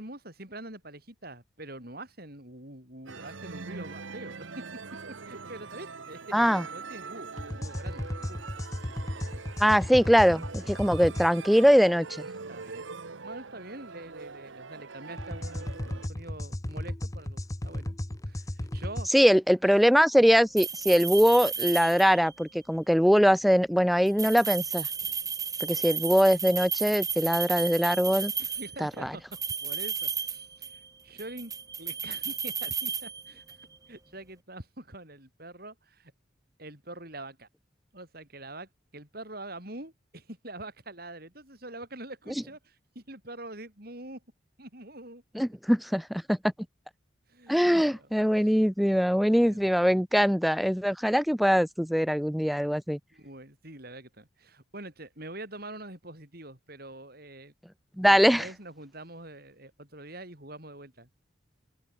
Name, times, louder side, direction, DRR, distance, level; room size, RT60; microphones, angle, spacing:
voice 1, 0.0-4.5 5.2-8.4 12.5-12.9 13.2-18.0 18.2-19.1 19.6-19.8 28.4-29.2 29.6-31.5 31.8-33.4 33.9-36.1 36.6-37.5 37.9-44.2 44.6-45.2 47.3-48.1 48.4-48.5 49.4-49.8 53.1-57.5 58.1-61.1, right 2 dB, 50° right, 7.9 m, -45 dB
sound 1, 3.1-16.1, right 4 dB, 75° right, 1.1 m, -43 dB
voice 2, 6.3-6.6 9.6-12.2 19.1-24.9 25.6-28.3 28.8-29.1 45.3-46.4 47.5-53.0 58.0-58.5, equal, ahead, 0.3 m, -22 dB
sound 2, 7.4-11.3 15.2-19.1, left 1 dB, 15° left, 0.9 m, -35 dB
sound 3, 20.6-22.3 24.1-28.8 29.3-30.9 31.2-33.7, right 7 dB, 20° right, 2.6 m, -33 dB
open air
head